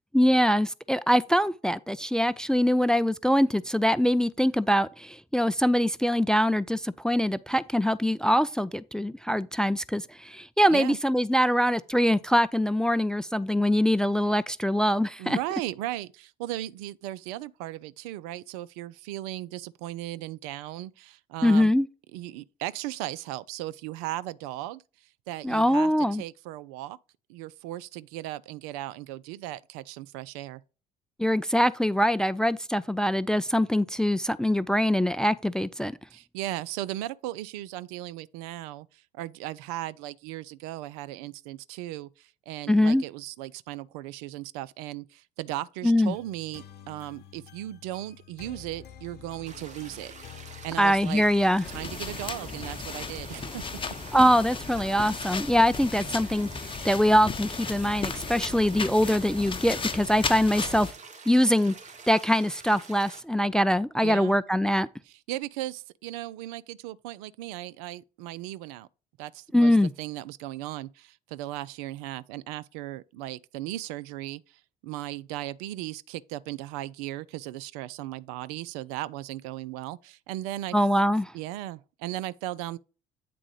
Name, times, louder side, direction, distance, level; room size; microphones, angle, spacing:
voice 1, 0.1-15.4 21.4-21.9 25.4-26.2 31.2-35.9 42.7-43.0 45.8-46.1 50.8-51.6 54.1-56.5 56.8-60.9 61.3-61.7 62.1-64.9 69.5-69.9 80.7-81.3, equal, 5° left, 0.3 m, -23 dB
voice 2, 15.2-21.7 22.1-27.0 27.3-30.6 36.1-50.1 50.4-51.2 51.7-53.6 64.0-64.4 65.3-68.9 69.2-80.7 81.3-82.8, right 15 dB, 65° right, 0.4 m, -37 dB
sound 1, 46.1-52.0, left 9 dB, 50° left, 0.8 m, -48 dB
sound 2, 49.5-63.2, right 5 dB, 35° right, 1.3 m, -47 dB
sound 3, 51.6-60.9, left 4 dB, 25° left, 0.8 m, -35 dB
8.5 x 3.6 x 4.6 m
figure-of-eight pair, 55°, 21 cm